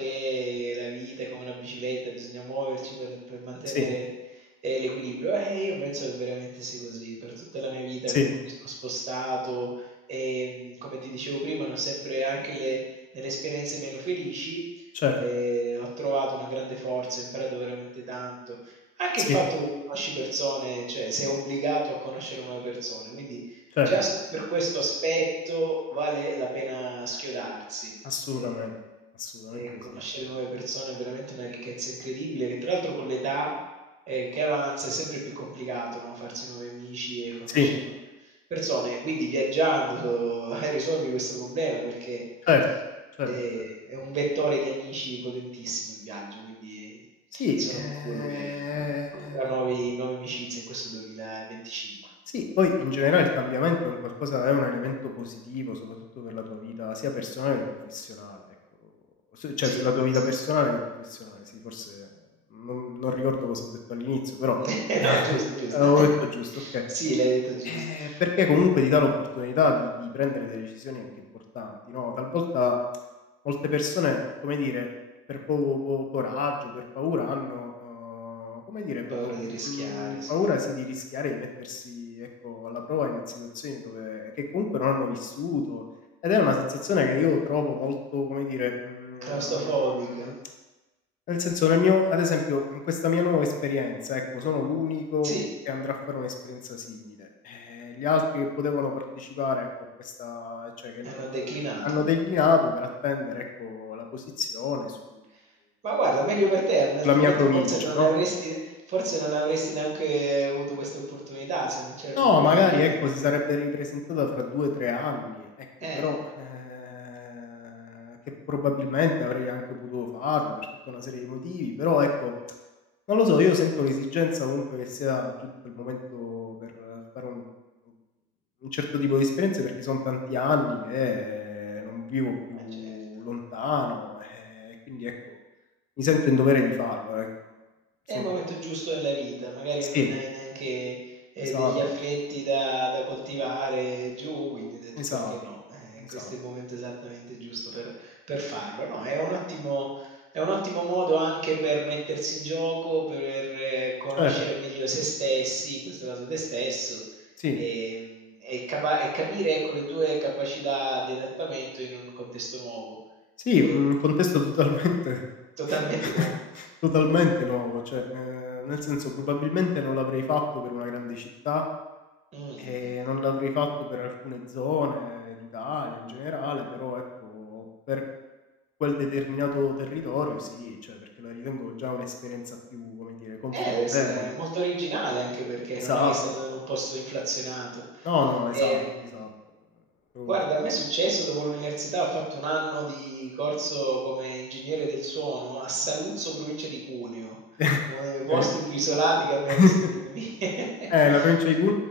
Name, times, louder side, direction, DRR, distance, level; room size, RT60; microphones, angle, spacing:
voice 1, 0.0-4.1 4.4-8.5 8.8-12.8 13.1-14.6 15.1-27.9 28.3-28.6 29.5-33.5 34.1-37.7 38.5-42.2 43.2-47.0 47.3-48.8 49.1-52.0 59.6-59.8 60.1-60.2 64.6-65.7 66.5-68.2 79.1-80.5 89.2-90.3 95.2-95.4 101.0-102.0 105.8-112.9 115.8-116.1 132.8-132.9 138.1-157.0 157.6-163.0 163.5-163.8 165.6-166.3 172.3-172.9 183.5-188.1 188.5-189.2 190.3-197.4 197.9-199.7 200.1-200.9 201.1-201.3, right 2 dB, 35° right, -1 dB, 0.9 m, -30 dB
voice 2, 28.0-28.7 29.2-29.8 37.5-37.7 42.5-42.6 43.2-43.3 47.4-49.4 52.3-58.4 59.4-60.8 61.1-62.1 62.5-64.6 65.0-65.2 65.7-66.1 66.3-66.5 66.7-66.8 67.7-71.1 71.5-72.8 73.4-74.9 75.3-79.3 79.6-85.8 86.2-90.3 91.3-95.3 95.7-99.7 100.2-105.0 107.0-108.1 112.2-115.5 115.9-118.2 118.5-120.6 120.9-122.3 123.1-127.4 128.7-135.1 136.0-137.3 138.1-138.3 139.9-140.1 141.4-141.7 145.0-145.3 146.0-146.3 154.2-154.3 157.4-157.6 163.5-165.3 166.0-166.3 166.6-171.6 172.6-178.0 178.8-182.4 182.7-183.5 183.9-184.3 185.8-186.1 188.0-188.8 189.1-189.3 190.1-190.3 197.6-197.8 198.3-198.5 199.5-199.9 200.9-201.7, left 5 dB, 45° left, 4 dB, 0.5 m, -27 dB
3.6 x 2.5 x 3.1 m, 1.1 s
supercardioid pair, 100°, 20 cm